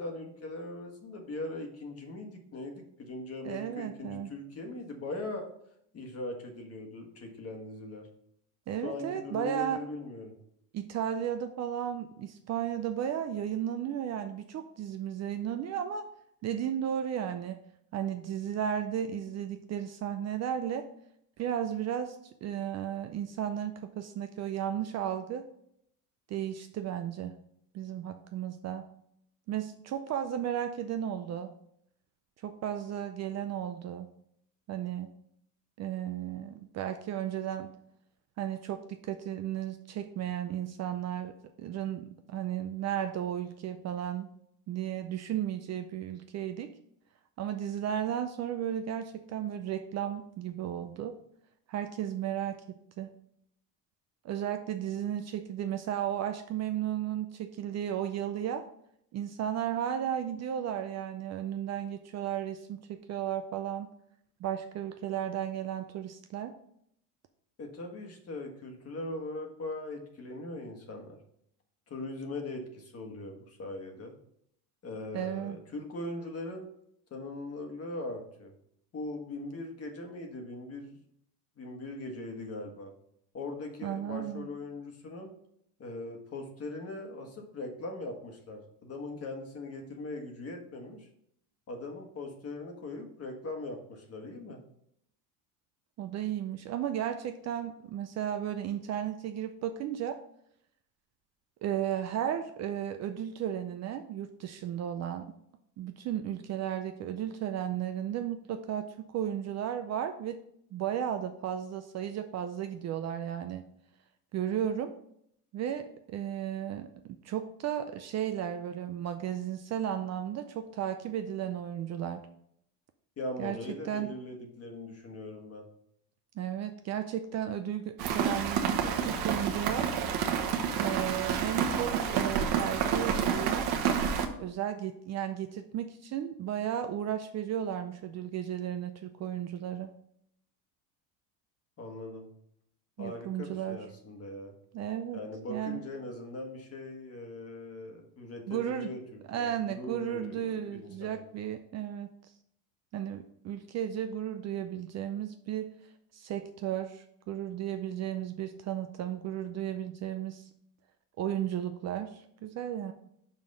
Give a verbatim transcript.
Yani ülkeler arasında bir ara ikinci miydik, neydik? Birinci Amerika, Evet, ikinci evet. Türkiye miydi? Bayağı ihraç ediliyordu çekilen diziler. Şu Evet, anki evet, durum nedir bayağı bilmiyorum. İtalya'da falan, İspanya'da bayağı yayınlanıyor yani birçok dizimiz yayınlanıyor ama dediğin doğru yani. Hani dizilerde izledikleri sahnelerle biraz biraz e, insanların kafasındaki o yanlış algı değişti bence bizim hakkımızda. Mes çok fazla merak eden oldu. Çok fazla gelen oldu. Hani ee, belki önceden hani çok dikkatini çekmeyen insanların hani nerede o ülke falan diye düşünmeyeceği bir ülkeydik. Ama dizilerden sonra böyle gerçekten böyle reklam gibi oldu. Herkes merak etti. Özellikle dizinin çekildiği mesela o Aşk-ı Memnu'nun çekildiği o yalıya insanlar hala gidiyorlar yani önünden geçiyorlar, resim çekiyorlar falan. Başka ülkelerden gelen turistler. E tabii işte kültürel olarak bayağı etkileniyor insanlar. Turizme de etkisi oluyor bu sayede. Evet. Ee, Türk oyuncuların tanınırlığı artıyor. Bu Binbir Gece miydi? Binbir, Binbir Gece'ydi galiba. Oradaki Aha. başrol oyuncusunun e, posterini asıp reklam yapmışlar. Adamın kendisini getirmeye gücü yetmemiş. Adamın posterini koyup reklam yapmışlar, iyi mi? O da iyiymiş. Ama gerçekten mesela böyle internete girip bakınca e, her e, ödül törenine yurt dışında olan bütün ülkelerdeki ödül törenlerinde mutlaka Türk oyuncular var ve bayağı da fazla sayıca fazla gidiyorlar yani. Görüyorum ve e, çok da şeyler böyle magazinsel anlamda çok takip edilen oyuncular. Ya modayı da Gerçekten belirlediklerini düşünüyorum ben. evet gerçekten ödül gö- törenlerinde Türk oyuncular e, hem çok e, tercih ediliyor özel get- yani getirtmek için bayağı uğraş veriyorlarmış ödül gecelerine Türk oyuncuları, Anladım. Harika bir şey yapımcılar. aslında ya. Evet Yani yani bakınca en azından bir şey e, gurur üretebiliyor Türkler. yani Gurur gurur duyuyor insana. duyulacak bir evet hani ülkece gurur duyabileceğimiz bir sektör, gurur duyabileceğimiz bir tanıtım, gurur duyabileceğimiz oyunculuklar güzel yani.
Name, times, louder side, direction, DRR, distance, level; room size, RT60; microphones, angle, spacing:
voice 1, 0.0-5.5 5.9-8.1 8.8-10.4 67.6-71.2 71.9-74.1 74.8-76.6 77.1-78.5 78.9-81.0 81.6-82.9 83.3-85.3 85.8-91.1 91.7-94.6 123.2-125.6 141.8-142.3 143.0-144.5 145.1-151.2, left 2 dB, 35° left, 3 dB, 1.5 m, -40 dB
voice 2, 3.4-4.3 8.7-9.8 10.7-16.1 16.4-17.6 17.9-20.8 21.4-25.5 26.3-27.4 27.7-28.8 29.5-31.5 32.4-34.1 34.7-35.1 35.8-37.7 38.4-44.3 44.7-46.7 47.4-51.2 51.7-53.1 54.2-58.7 59.1-63.9 64.4-66.5 75.1-75.6 83.8-84.5 96.0-100.2 101.6-105.3 105.8-110.4 110.7-113.6 114.3-114.9 115.5-122.2 123.4-123.6 123.8-124.1 126.4-129.9 130.8-133.7 134.4-139.9 143.0-143.8 144.7-145.2 145.5-145.8 148.5-148.9 149.3-152.1 152.9-155.7 156.1-160.5 161.2-162.9, right 10 dB, 40° right, 8 dB, 0.5 m, -34 dB
Rain, 128.0-134.3, right 7 dB, 60° right, 1.1 m, -29 dB
5.6 x 5.0 x 5.4 m, 0.72 s
supercardioid pair, 120°, 43 cm